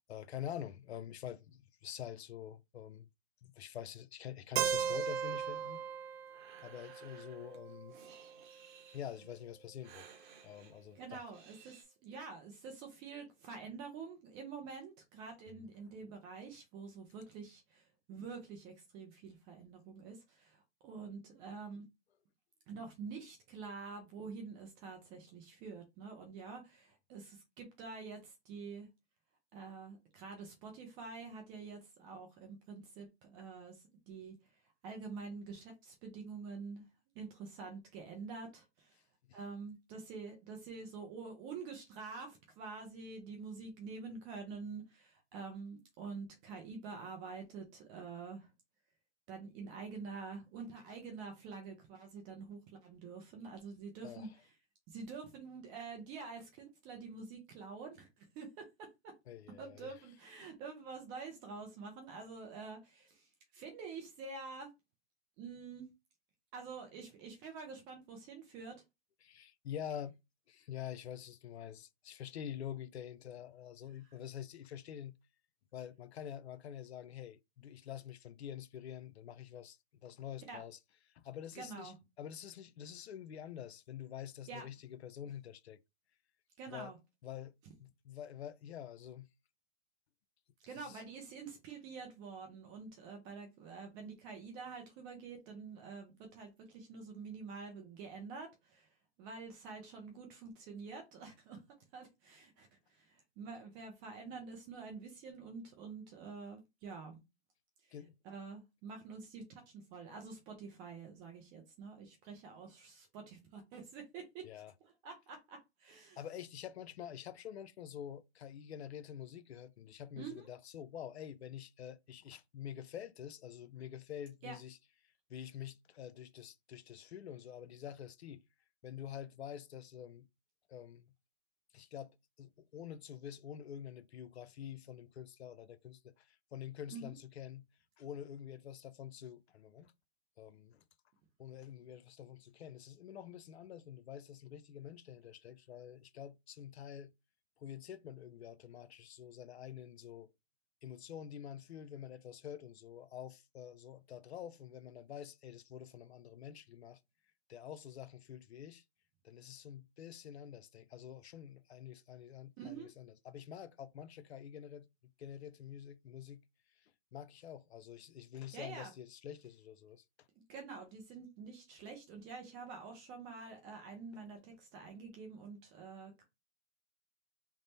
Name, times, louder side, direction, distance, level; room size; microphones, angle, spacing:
voice 1, 0.1-3.1 3.4-5.8 6.6-8.0 8.9-10.0 10.4-11.2 15.5-15.7 39.3-39.4 54.0-54.4 59.3-59.9 60.4-60.5 69.2-70.2 70.5-75.2 75.7-80.8 81.1-85.8 86.7-86.9 87.2-87.5 87.8-89.3 90.8-91.0 107.9-108.1 114.4-114.7 116.2-124.8 125.3-128.4 128.8-130.3 130.7-131.1 131.7-137.7 138.0-139.9 140.4-140.8 141.4-147.1 147.6-150.3 150.8-157.0 157.5-158.8 159.2-164.9 165.2-166.4 166.8-170.0, left 10 dB, 75° left, 0.6 m, -47 dB
Breathing, 4.6-11.8, right 7 dB, 50° right, 1.0 m, -60 dB
Keyboard (musical), 4.6-8.4, right 8 dB, 70° right, 0.7 m, -38 dB
voice 2, 11.0-21.9 22.7-28.9 29.5-34.4 34.8-36.9 37.2-39.0 39.3-48.5 49.3-54.3 54.9-59.1 59.6-64.7 65.4-65.9 66.5-68.8 74.1-74.2 80.5-80.6 81.5-82.0 84.5-84.6 86.6-87.0 90.6-98.9 99.2-101.6 101.9-107.2 108.2-114.5 115.0-116.2 120.1-120.5 124.4-124.6 136.9-137.2 162.6-162.9 168.5-168.9 170.5-176.2, right 4 dB, 15° right, 0.3 m, -47 dB
3.5 x 2.0 x 4.0 m
hypercardioid pair, 135°, 33 cm